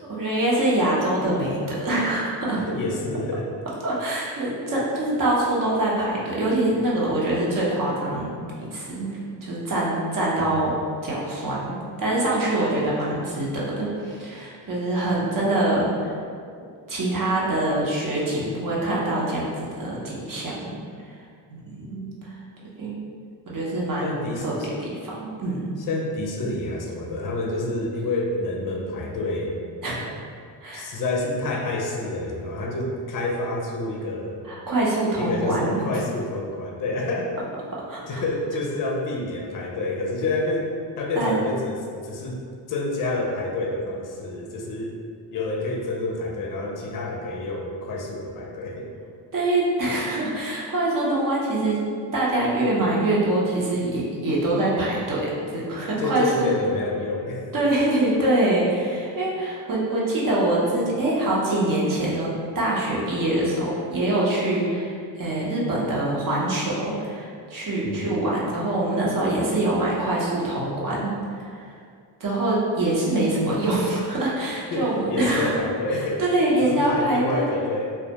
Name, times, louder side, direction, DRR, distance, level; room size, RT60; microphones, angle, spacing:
voice 1, 0.0-2.6 3.8-9.1 9.4-10.7 11.0-16.2 16.9-20.8 21.5-22.0 22.8-22.9 23.5-25.6 29.8-30.0 30.6-30.9 34.4-35.8 37.9-38.2 41.2-41.4 49.3-51.8 52.1-56.5 57.5-62.3 62.5-71.7 72.2-75.5 76.2-77.5, right 1 dB, 45° right, -6 dB, 0.7 m, -24 dB
voice 2, 2.5-3.5 10.4-10.6 24.0-24.7 25.9-29.5 30.7-34.4 35.2-37.3 38.1-40.7 41.0-44.9 45.3-48.9 55.5-55.7 56.0-57.4 67.8-68.1 74.7-76.2 76.7-77.9, left 2 dB, 45° left, 0 dB, 0.5 m, -28 dB
2.2 x 2.1 x 2.7 m, 2.2 s
cardioid pair, 70°, 47 cm